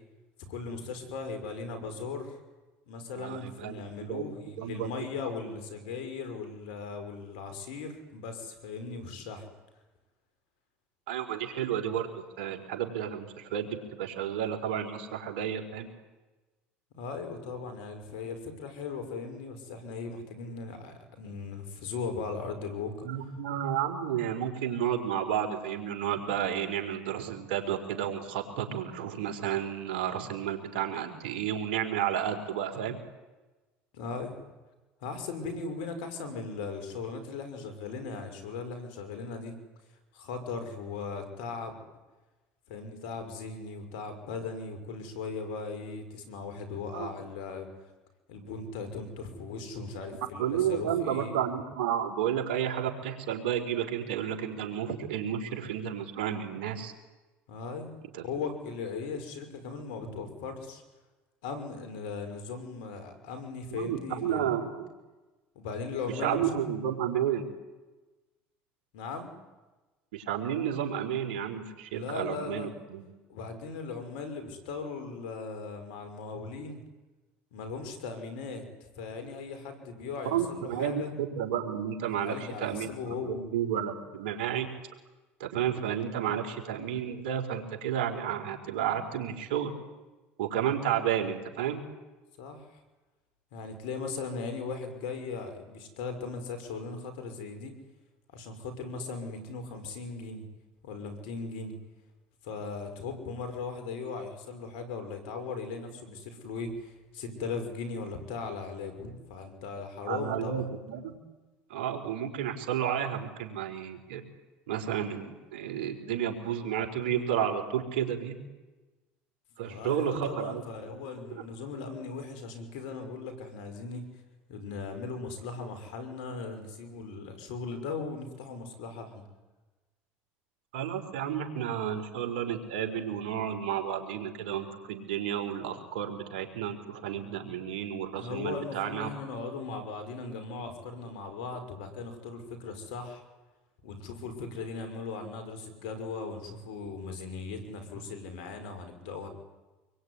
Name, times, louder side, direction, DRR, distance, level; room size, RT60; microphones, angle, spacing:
voice 1, 0.5-2.4 2.9-9.5 16.9-23.3 33.9-34.4 35.0-39.5 40.1-41.8 42.7-47.7 48.3-51.4 57.5-60.8 61.4-64.5 65.5-66.4 68.9-69.3 71.9-72.7 73.3-76.8 77.5-81.1 82.2-83.4 92.4-92.6 93.5-97.7 98.3-100.4 100.8-101.8 102.4-110.6 119.6-124.0 124.5-129.2 138.2-143.2 143.8-149.3, left 4 dB, 80° left, 7 dB, 5.9 m, -38 dB
voice 2, 3.1-3.7 4.1-4.2 4.6-4.9 11.1-15.9 23.0-33.0 46.9-47.1 50.4-56.9 58.1-58.2 63.7-64.9 66.1-67.4 70.1-73.1 80.3-84.7 85.4-89.7 90.4-91.8 110.1-111.2 111.7-114.2 114.7-118.3 119.6-120.6 130.7-139.1, right 9 dB, 85° right, 5 dB, 4.4 m, -31 dB
26.0 x 22.5 x 9.8 m, 1.2 s
supercardioid pair, 80°, 6 cm